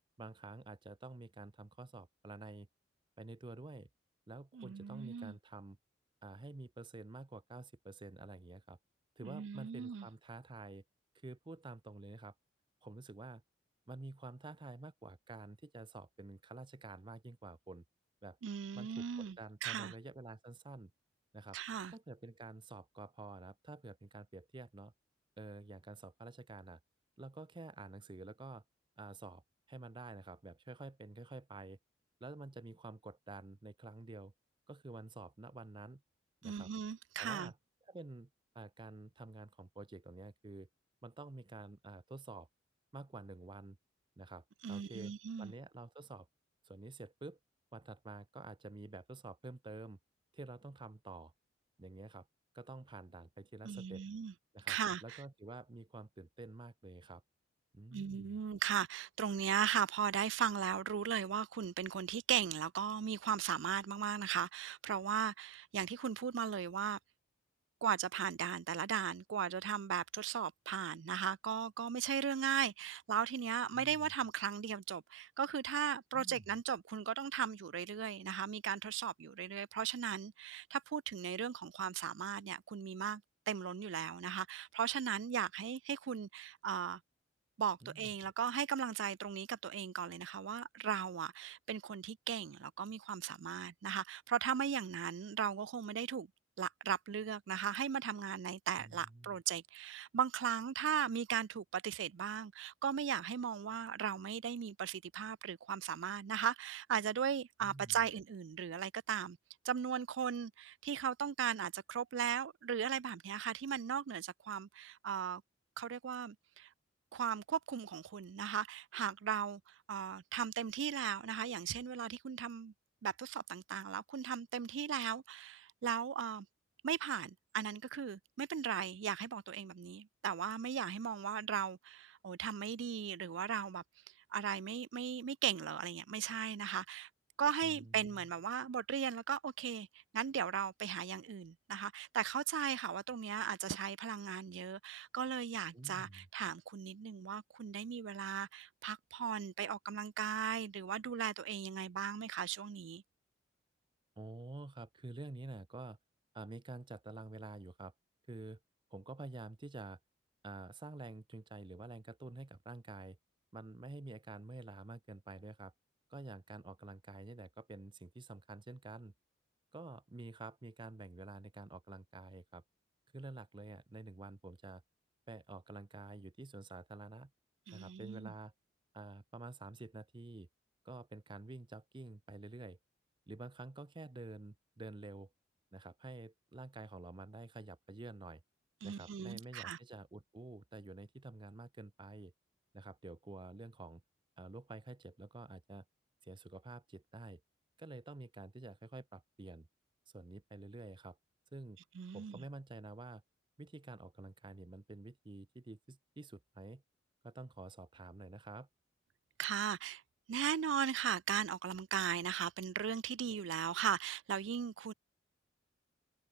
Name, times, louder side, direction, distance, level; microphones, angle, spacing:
voice 1, 0.2-2.7 3.2-3.9 4.3-5.8 6.2-8.8 9.2-10.8 11.2-12.3 12.8-13.4 13.9-17.8 18.2-18.4 18.7-20.9 21.3-21.6 21.9-24.9 25.4-26.8 27.2-28.6 29.0-29.4 29.7-31.8 32.2-34.3 34.7-36.0 36.4-36.7 37.2-37.6 37.9-38.3 38.5-40.7 41.0-42.5 42.9-43.8 44.2-45.1 45.4-46.3 46.6-47.4 47.7-50.0 50.3-51.3 51.8-52.3 52.5-54.0 54.5-57.2 57.7-58.4 73.7-74.1 76.1-76.4 87.8-88.1 98.8-99.4 107.6-108.0 137.6-138.3 145.7-146.3 154.2-156.0 156.3-157.9 158.3-158.6 158.9-160.0 160.4-163.2 163.5-165.7 166.1-169.1 169.7-172.6 173.1-174.8 175.3-177.3 177.7-178.5 178.9-180.5 180.8-182.8 183.3-185.3 185.7-188.4 188.8-192.3 192.7-194.0 194.4-195.8 196.2-197.4 197.8-199.7 200.1-201.2 201.5-201.8 202.1-203.2 203.6-206.8 207.2-208.7, right 2 dB, 25° right, 0.5 m, -50 dB
voice 2, 4.5-5.4 9.2-10.1 18.4-19.9 21.5-21.9 36.4-37.5 44.6-45.5 53.6-54.3 54.7-55.2 57.9-67.0 67.8-83.2 83.5-87.0 87.6-96.3 96.6-109.4 109.6-115.4 115.8-116.7 117.1-122.7 123.0-126.5 126.8-133.8 134.3-137.1 137.4-139.9 140.1-153.0 177.7-178.3 188.8-189.8 202.0-202.4 209.4-210.0 210.3-214.9, right 8 dB, 80° right, 0.4 m, -37 dB
head